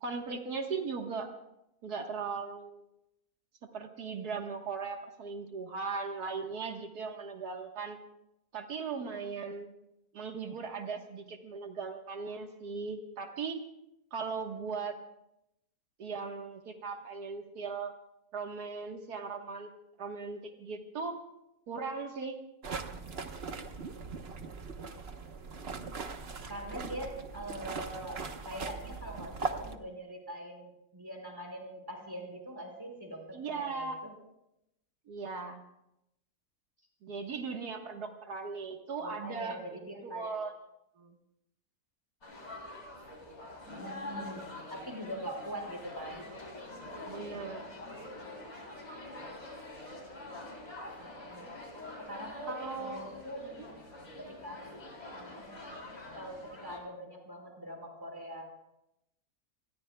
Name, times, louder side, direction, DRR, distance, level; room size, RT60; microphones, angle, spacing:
voice 1, 0.0-1.3 1.8-2.9 3.7-8.0 8.5-9.7 10.1-13.6 14.1-14.9 16.0-17.9 18.3-19.7 20.0-21.1 21.7-22.4 33.3-34.0 35.1-35.6 37.0-40.5 41.0-41.1 47.1-47.6 52.5-53.1 53.6-53.7, right 5 dB, 85° right, 3 dB, 2.0 m, -38 dB
sound 1, 22.6-29.8, right 4 dB, 45° right, 1.2 m, -40 dB
voice 2, 26.5-34.1 39.0-40.3 43.8-44.4 44.7-46.2 51.0-51.5 52.0-53.5 54.2-54.6 55.2-55.4 56.1-58.4, equal, 15° right, 0 dB, 5.1 m, -43 dB
sound 2, 42.2-56.8, left 1 dB, 70° left, 4.2 m, -45 dB
28.0 x 21.0 x 2.3 m, 0.85 s
omnidirectional pair, 1.6 m